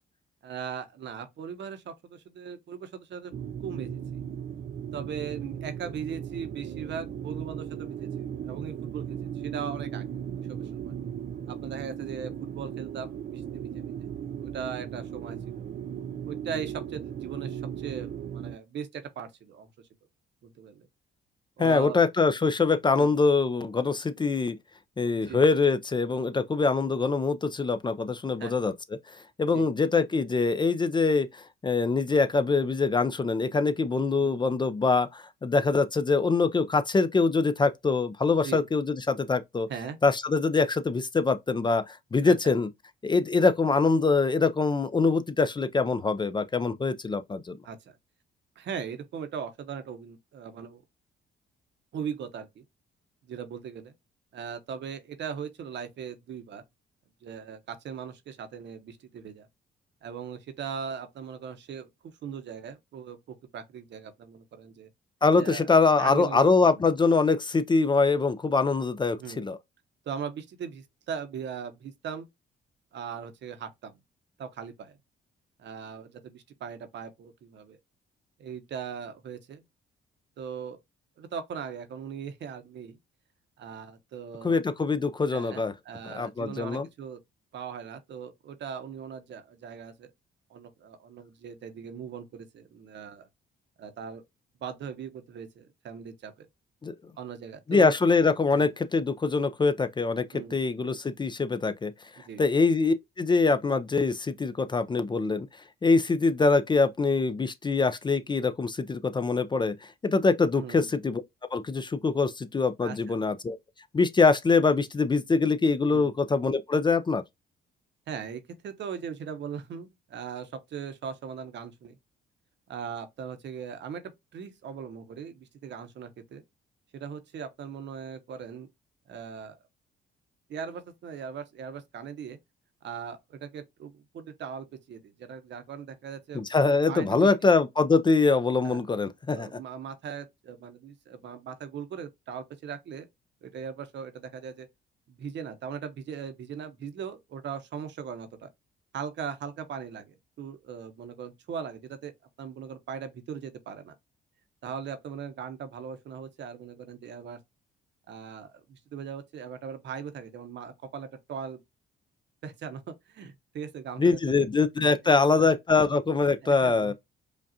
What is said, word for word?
আ না, পরিবারের সব সদস্যদের পরিবারের সদস্যদের সাথে খুব কম ভিজেছি। তবে একা ভিজেছি বেশিরভাগ বন্ধু-বান্ধবের সাথে ভিজেছি এবং এই ফুটবল খেলছি। সেটা অনেক আগে শৈশবের সময়। আপনার দেখা গেছে যে ফুটবল খেলতাম বৃষ্টিতে ভিজে, ভিজে। ওইটা একটা সময় ছিল। ওইটাই সবচেয়ে জীবনের সবচেয়ে মানে বেস্ট একটা পার্ট ছিল, অংশ ছিল বলতে পারলে। আ হ্যাঁ, ওটা একটা শৈশবে একটা আনন্দ ঘন স্মৃতি ই জি, হয়ে রয়েছে এবং এটা খুবই আনন্দঘন মুহূর্ত ছিল আপনার কথা শুনে হ্যাঁ, বোঝা যাচ্ছে। এবং জি। যেটা কি যে এই যে, যে এ নিজে একা বে বিজে গান শোনেন, এখানে কি বন্ধু-বান্ধব বা দেখা যাচ্ছে যে অন্য কেউ কাছের কেউ যদি থাকতো, জি, ভালোবাসার কেউ যদি সাথে থাকতো, হ্যাঁ, তার সাথে যদি একসাথে ভিজতে পারতেন বা হ্যাঁ, হ্যাঁ। ভিজেছেন, এ এরকম আনন্দ এরকম অনুভূতিটা আসলে কেমন হবে বা কেমন হয়েছিল আপনার জন্য? আচ্ছা। হ্যাঁ, এরকম একটা অসাধারণ একটা অভি আ মানে অভিজ্ঞতা আরকি। যেটা বলতে গেলে। আ তবে এটা হয়েছিল লাইফে দুই বার। যে কাছের মানুষকে সাথে নিয়ে বৃষ্টিতে ভেজা। এবং সেটা আপনার মনে করেন সে খুব সুন্দর জায়গায়। প্র প্রকৃ প্রাকৃতিক জায়গা আপনার মনে করেন যে তাহলে তো অ্যা সেটা আরো আরো টাঙ্গাইলের আরো মধ্যে। আপনার জন্য অনেক স্মৃতিময় এবং খুব আনন্দদায়ক হুম। ছিল। তো আমরা বৃষ্টিতে ভিজতা ভিয়া ভিজতাম আর হচ্ছে হাঁটতাম। তাও খালি পায়ে। আ যাতে বৃষ্টির পানিটা পায়ে পড়ুক ঠিকভাবে। এইটা হয়েছে। তো ওটা তখন আগে এখন উনি আর নেই। আ তো খুবই এটা খুবই দুঃখজনক হ্যাঁ, আ আ আপনার জীবনে জন্য। অনেক কিছু পাওয়া হয় না। তো ওটা উনি উনার জা জায়গা আছে। অন্য আ অন্য যে যেদিকে মুভ অন করেছে আ আ তার বাধ্য হয়ে বিয়ে করতে হয়েছে ফ্যামিলির চাপে। যে অন্য জায়গায়। তো জি, আসলে এরকম অনেক ক্ষেত্রেই দুঃখজনক হয়ে থাকে। অনেক হুম, ক্ষেত্রেই এগুলো স্মৃতি হিসেবে থাকে। জি। তো এই এই যে আপনার যে স্মৃতির কথা আপনি বললেন, এই স্মৃতির দ্বারা কি আপনি বৃষ্টি আসলেই কি এরকম স্মৃতির কথা মনে পড়ে? এটা তো একটা হুম, দুঃখের স্মৃতি বললেন, আবার কিছু সুখকর স্মৃতিও আপনার আচ্ছা। জীবনে আছে। বৃষ্টি আসলে বা বৃষ্টিতে ভিজতে গেলে কি হুম। এগুলোর কথা মনে পড়ে যায় আপনার? হ্যাঁ, এক্ষেত্রে তো ওই যে সেটা বললাম আ সবচেয়ে সহজ সমাধান গান শুনি। আ আপনার হচ্ছে গিয়ে আমি একটা ট্রিকস অবলম্বন করি বৃষ্টিতে গান শোনার ক্ষেত্রে। সেটা হচ্ছে আপনার মনে করেন আ এয়ারবাডস আছে না? এয়ারবাডস এয়ারবাডস কানে দিয়ে আ ওটাকে একটু উপর দিয়ে টাওয়াল পেঁচিয়ে দিই। যেটা যার কারণে দেখা যাচ্ছে যা এ তো পায়ের ভালো নিচে একটা পদ্ধতি অবলম্বন হ্যাঁ, করেন। তো মা মাথায় আ মানে নিচ মা মাথা গোল করে টাওয়াল পেঁচিয়ে রাখলে এটা এয়ারবাডস সহ এটা দেখা যায় যে ভিজে না। তেমন একটা ভিজে ভিজে না। ভিজলেও ওটা সমস্যা করে না অতটা। হালকা, হালকা পানি লাগে। একটু আ মনে করেন ছোঁয়া লাগে যেটাতে আপনার মনে করেন পায়টা ভিতরে যেতে পারে না। তাহলে আপনার মনে করেন গানটা ভালোভাবে শোনা হচ্ছে আর মনে করেন যে এয়ারবাডস আ বৃষ্টিতে ভেজা হচ্ছে আবার একটা ভাইব ও থাকে। যেমন মা কপালে একটা টয়াল পেঁচানো। ঠিক আছে? জি, গামছা জি, জি, পেঁচানো। জি, জি, একটা আলাদা একটা রকমের একটা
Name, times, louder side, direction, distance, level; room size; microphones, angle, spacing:
voice 1, 0.4-3.3 3.6-4.2 4.9-10.9 11.5-14.1 14.4-15.7 16.3-19.9 20.4-20.9 21.6-22.0 23.0-23.1 25.1-25.4 28.4-28.6 29.5-29.6 34.2-34.4 38.4-38.6 39.7-40.0 42.2-42.5 47.6-48.0 48.6-50.8 51.9-52.6 53.2-53.9 54.3-56.6 57.2-59.5 60.0-61.9 62.2-64.9 65.3-65.6 66.0-66.5 69.1-69.4 70.1-72.3 72.9-73.9 74.4-75.0 75.6-77.8 78.4-79.6 80.4-80.8 81.2-83.0 83.6-84.6 85.3-87.2 87.5-90.1 90.5-93.3 93.8-94.2 94.6-96.5 97.2-97.9 98.5-98.7 100.3-100.6 102.2-102.4 110.6-110.9 112.8-113.1 115.9-116.1 118.1-122.0 122.7-126.4 126.9-128.7 129.1-129.6 130.5-132.4 132.8-136.4 136.7-137.3 138.6-138.8 139.3-143.1 143.4-144.7 145.1-148.5 148.9-152.1 152.4-153.9 154.6-157.4 158.1-161.6 162.4-164.4 165.0-165.5 166.4-166.9, right 7 dB, 65° right, 0.8 m, -39 dB
sound 1, 3.3-18.6, right 9 dB, 45° right, 0.4 m, -37 dB
voice 2, 21.6-24.6 25.0-28.7 29.1-39.7 40.0-42.7 43.0-47.6 65.2-69.6 84.4-85.7 86.0-86.9 96.8-97.0 97.7-100.3 100.5-101.9 102.4-105.5 105.8-111.2 111.5-113.6 113.9-117.2 136.3-139.6 164.0-166.9, left 4 dB, 25° left, 0.4 m, -24 dB
5.0 x 2.4 x 2.7 m
cardioid pair, 90°, 20 cm